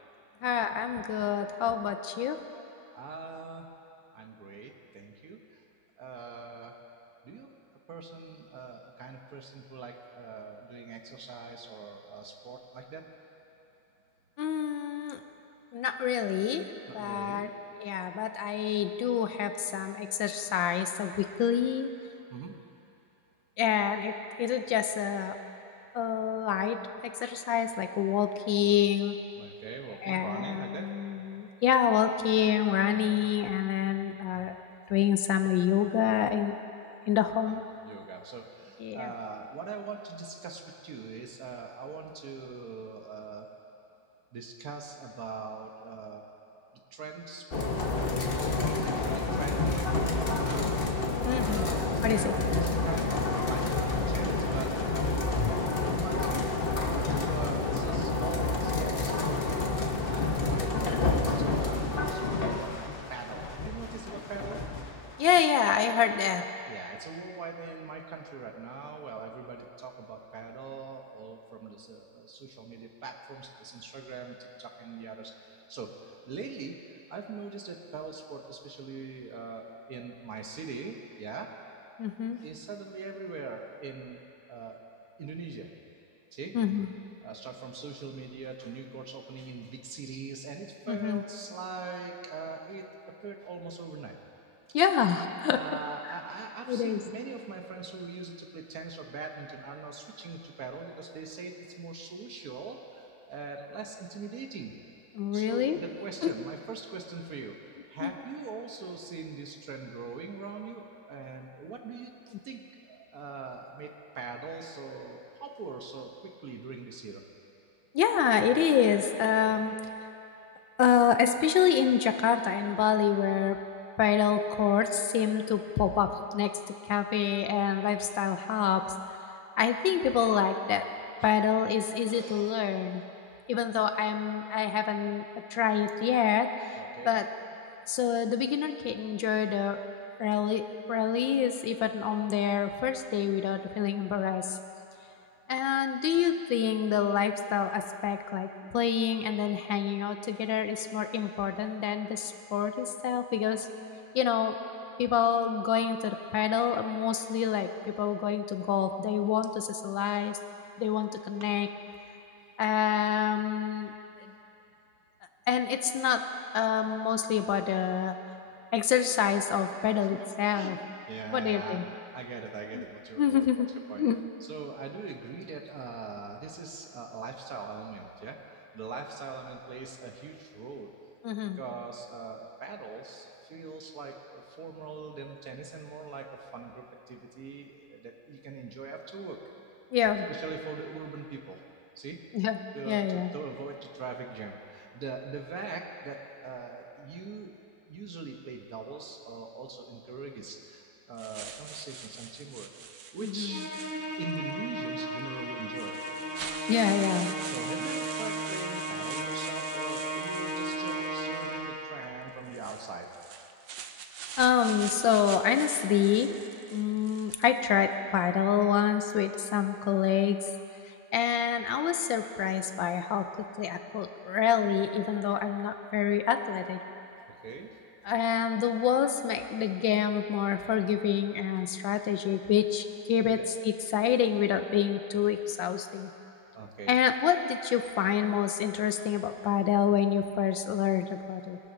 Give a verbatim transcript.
Hi, I'm good. How about you? Uh, I'm great, thank you. Uh, do you a person, uh, a kind of person who like uh, doing exercise or uh, sport like that? Mm, Not really, Not really. but yeah, but I do have some exercise weekly, hmm and it it is just a, a light exercise like walking Okay, walking, running like that. and yeah, walking, running, and then uh, doing some yoga in in the home. Yoga. So, Yeah. uh, what I want to discuss with you is uh, I want to uh, discuss about uh, the trends the trend hmm What is it? this trend like change, but from my perspective, uh, this is always used to uh, speak about paddle. Have you noticed about paddle? Yeah, yeah, I heard that. Yeah, it's a worldwide in my country right now. Well, everybody talk about paddle, all from the so- uh, social media platforms such as Instagram, TikTok, and the others. So lately, I've noticed that paddle sport, especially uh, in my city, yeah, Mm-hmm. is suddenly everywhere in uh, Indonesia. See, Mm-hmm. uh, start from social media to new courts opening in big cities, and it Mm-hmm. felt like uh, it appeared almost overnight. Yeah, Uh, I, I- I've it seen is. many of my friends who used to play tennis or badminton are now switching to paddle because they say it's more social and less intimidating. So Really? the question, my first question for you, have you also seen this trend growing around you? And what do you think uh, made paddle so popular so quickly during this era? Yeah, it is. Um, uh, especially in Jakarta and Bali, where paddle courts seem to pop up next to cafe and lifestyle hubs. I think people like that paddle is easy to learn, even though I'm I haven't tried it yet. Okay. But so the beginner can enjoy the rally rallies even on their first day without feeling embarrassed. And do you think the lifestyle aspect, like playing and then hanging out together, is more important than the sport itself? Because, you know, people going to the pedal are mostly like people going to golf. They want to socialize, they want to connect. Um, and it's not um, mostly about the exercise of pedal itself. What do you Yeah, think? I get it. I get it. What's your what, what's your point? So I do agree that uh, this is a a lifestyle element. Yeah, the lifestyle element plays a huge role Mhm. because uh, paddles feels like a formal than tennis and more like a fun group activity that you can enjoy after work, Yeah, especially for the urban people. See, yeah, to, yeah, to, yeah. to avoid the traffic jam. The the fact that uh, you usually play doubles uh, also encourages uh, conversations and teamwork, which Mhm. Indonesians generally enjoy. Yeah, yeah. So have you tried playing paddle yourself, or you were just still observing the trend from the outside? Um, so honestly, mm, I tried paddle once with some colleagues, and I was surprised by how quickly I could rally, even though I'm not very athletic. Okay. And the walls make the game more forgiving and strategic, which keep it Okay. exciting without being too exhausting. Okay. And what did you find most interesting about paddle when you first learned about it?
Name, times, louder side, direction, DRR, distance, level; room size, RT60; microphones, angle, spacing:
voice 1, 0.4-2.4 14.4-15.2 15.7-16.6 16.9-17.5 17.8-21.9 23.6-25.4 25.9-26.8 27.0-29.2 30.0-34.6 34.9-36.5 37.1-37.6 38.8-39.1 51.2-51.7 52.0-52.3 55.3-55.8 65.2-66.4 82.0-82.4 86.5-86.9 90.9-91.2 94.7-95.6 96.7-97.0 105.2-105.8 108.0-108.1 117.9-119.8 120.8-123.6 124.0-126.5 126.9-128.8 129.6-130.9 131.2-133.0 133.5-136.8 137.0-137.3 137.9-139.8 140.2-140.6 140.9-144.6 145.5-148.5 148.7-153.7 154.1-154.5 155.0-160.4 160.8-161.7 162.6-164.3 165.5-166.2 166.5-168.2 168.7-170.8 171.3-171.8 172.7-172.8 173.2-173.7 174.0-174.2 181.2-181.6 189.9-190.3 192.3-192.6 192.9-193.3 203.2-203.6 206.7-207.3 214.4-216.4 216.7-220.4 221.1-223.2 223.6-226.8 228.0-233.4 233.6-236.1 236.9-241.6, left 10 dB, 85° left, 8 dB, 1.3 m, -27 dB
voice 2, 2.9-3.7 4.1-5.6 6.0-6.7 7.2-7.5 7.9-13.1 16.9-17.5 22.3-22.6 29.4-31.0 37.2-37.6 37.8-43.5 44.3-46.3 46.9-50.9 51.4-54.8 55.8-56.4 57.3-62.8 63.1-64.6 66.7-81.6 82.4-84.2 84.5-84.8 85.2-85.7 86.3-86.6 87.2-92.9 93.2-94.2 95.5-104.7 105.3-107.6 107.9-112.1 112.4-117.2 131.2-131.3 132.1-132.6 132.9-133.1 136.7-137.2 137.8-137.9 148.6-148.7 161.4-161.5 170.1-170.2 170.5-170.8 171.1-171.8 172.1-173.6 173.9-174.0 174.4-180.9 181.5-189.4 190.3-191.6 192.0-192.2 192.7-202.7 203.1-203.7 204.2-206.0 207.4-213.1 227.3-227.8 233.3-233.4 236.5-237.0, right 5 dB, 60° right, 3 dB, 1.1 m, -42 dB
sound 1, 47.5-65.4, left 3 dB, 45° left, 0.8 m, -29 dB
sound 2, 201.2-204.4 205.2-205.3 205.8-211.5 212.5-217.6, right 8 dB, 75° right, 1.3 m, -44 dB
Musical instrument, 203.5-212.0, right 1 dB, 40° right, 2.6 m, -35 dB
21.0 x 12.5 x 2.6 m, 2.9 s
omnidirectional pair, 2.0 m